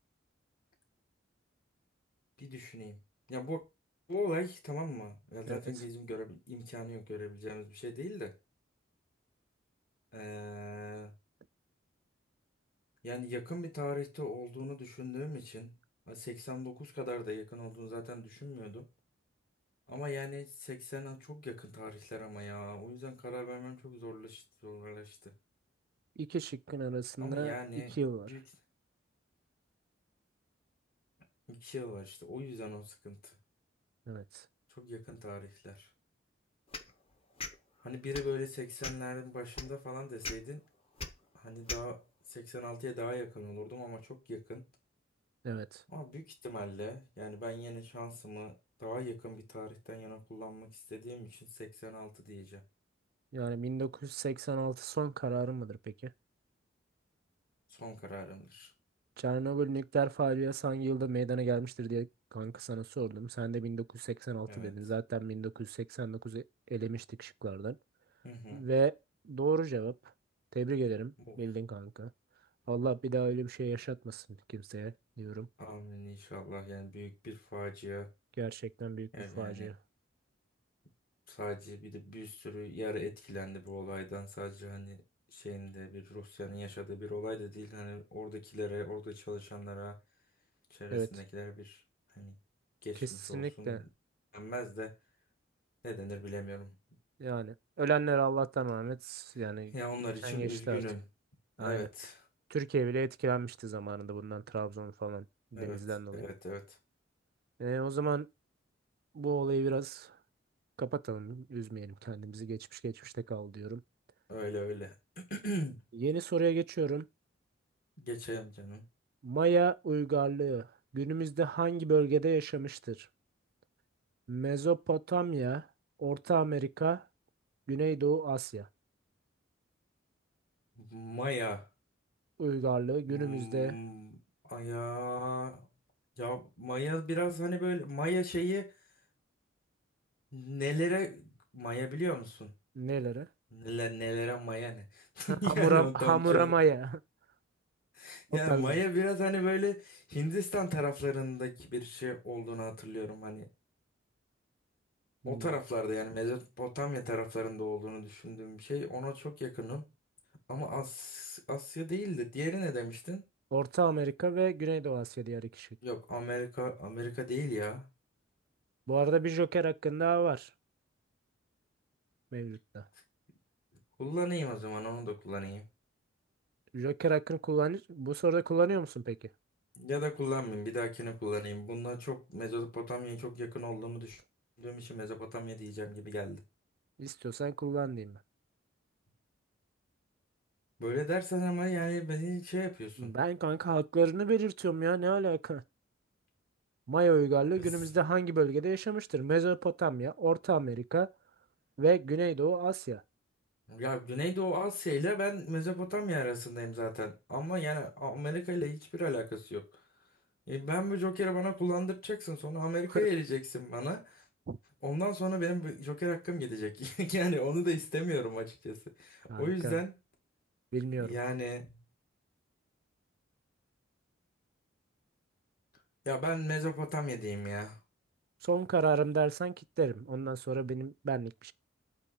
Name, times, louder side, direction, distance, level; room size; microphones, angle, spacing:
voice 1, 2.4-3.0 3.3-3.6 4.1-8.3 10.1-11.1 13.0-15.7 16.1-18.9 19.9-25.2 27.2-28.0 28.3-28.4 31.5-33.2 34.8-35.7 37.8-40.6 41.3-42.0 42.3-44.6 45.9-48.5 48.8-52.6 57.8-58.7 64.5-64.7 68.2-68.6 71.3-71.4 75.6-78.1 79.1-79.7 81.3-85.0 85.3-89.9 90.8-91.8 92.2-92.3 92.8-93.9 94.3-94.9 95.8-96.7 99.7-101.0 101.6-102.2 105.5-105.8 106.1-106.6 114.3-115.8 118.0-118.8 130.8-131.6 133.1-134.2 134.4-135.6 136.2-138.7 140.3-142.5 143.5-146.5 148.0-153.5 155.3-159.9 160.5-163.3 165.8-167.9 174.0-175.7 179.8-184.2 184.6-186.4 190.8-193.1 197.6-197.7 203.7-209.7 210.5-214.2 214.8-219.9 221.0-221.7 226.1-227.8, left 1 dB, 50° left, 1.9 m, -37 dB
voice 2, 26.2-27.6 28.0-28.3 34.1-34.2 45.4-45.7 53.3-55.8 56.0-56.1 59.2-62.1 62.3-66.4 66.7-67.8 68.5-68.9 69.3-69.9 70.6-72.1 72.7-74.2 74.5-74.9 75.2-75.5 78.4-79.1 79.4-79.7 90.9-91.1 93.0-93.8 97.2-99.7 100.2-100.8 101.6-101.9 102.5-105.2 105.5-106.2 107.6-108.3 109.1-110.1 110.8-112.6 112.8-113.8 116.0-117.1 119.2-120.7 120.9-123.0 124.3-125.7 126.0-127.0 127.7-128.7 132.4-133.8 142.8-143.3 145.4-147.0 148.3-148.7 155.2-155.5 163.5-165.7 168.9-170.5 172.3-172.8 176.7-179.2 187.0-188.2 193.0-195.6 196.9-201.1 201.8-203.0 214.5-214.6 219.3-219.8 220.7-221.1 228.5-231.5, right 5 dB, 55° right, 0.4 m, -31 dB
sound 1, 36.7-36.9 37.4-37.5 38.1-38.3 38.8-39.1 39.5-39.7 40.2-40.3 41.0-41.1 41.7-41.8, left 3 dB, 30° left, 0.8 m, -38 dB
8.4 x 3.0 x 6.1 m
head